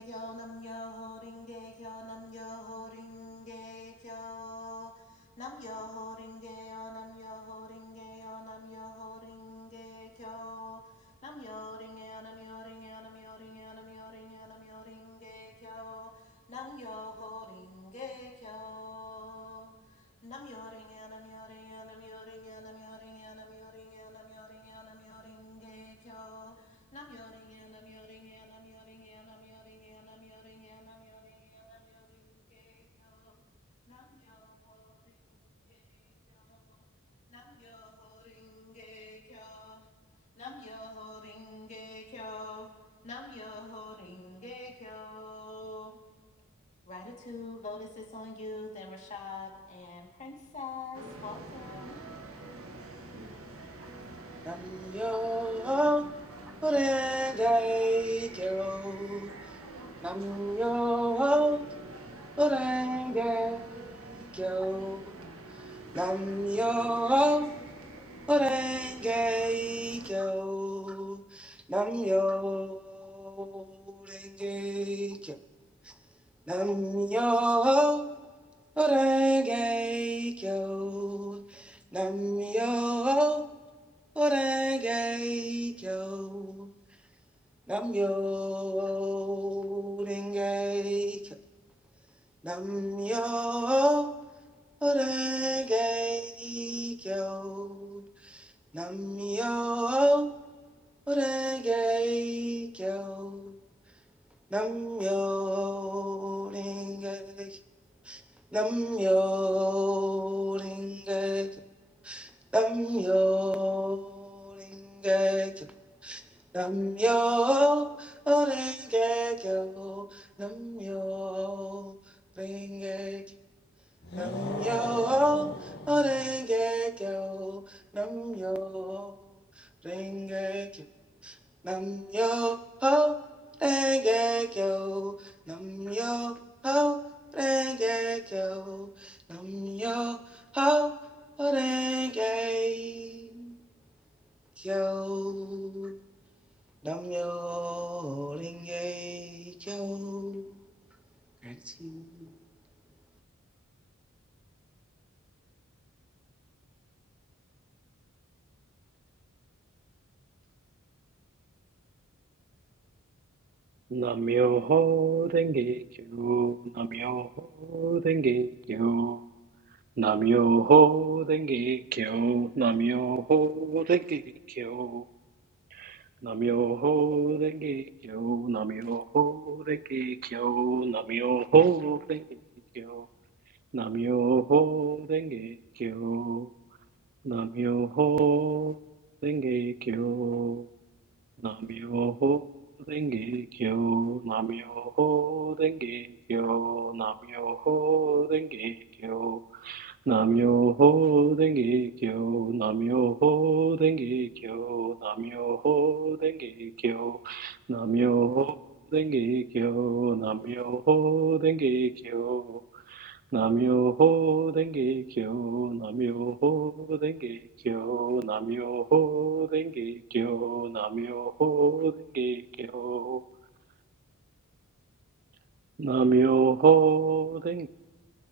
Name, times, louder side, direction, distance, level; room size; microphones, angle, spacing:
voice 1, 0.0-19.7 20.0-33.4 33.9-35.1 35.7-35.8 36.3-36.8 37.3-39.9 40.4-42.7 43.0-46.0 46.9-52.0, left 2 dB, 35° left, 2.5 m, -46 dB
sound 1, 50.9-70.1, right 2 dB, 75° right, 1.5 m, -46 dB
voice 2, 54.4-56.1 56.6-59.3 60.0-61.7 62.4-65.1 65.9-67.6 68.3-75.4 76.5-78.2 78.8-83.5 84.2-86.7 87.7-91.2 92.4-94.1 94.8-98.5 98.7-100.3 101.1-103.6 104.5-107.6 108.1-108.2 108.5-111.5 112.0-115.7 116.0-116.2 116.5-121.9 122.4-123.2 124.2-129.3 129.6-130.9 131.2-131.4 131.6-133.2 133.6-137.0 137.3-140.9 141.4-143.5 144.6-145.9 146.8-150.5 151.4-152.3, equal, 5° right, 0.6 m, -29 dB
sound 2, 124.0-126.4, left 2 dB, 50° left, 1.5 m, -37 dB
voice 3, 163.9-169.2 170.0-174.2 174.5-175.0 175.7-182.2 182.7-183.1 183.7-186.5 187.2-188.8 189.2-190.7 191.4-192.4 192.9-208.5 208.9-212.6 212.9-223.2 225.8-227.7, right 5 dB, 40° right, 0.4 m, -26 dB
24.5 x 11.5 x 3.0 m
head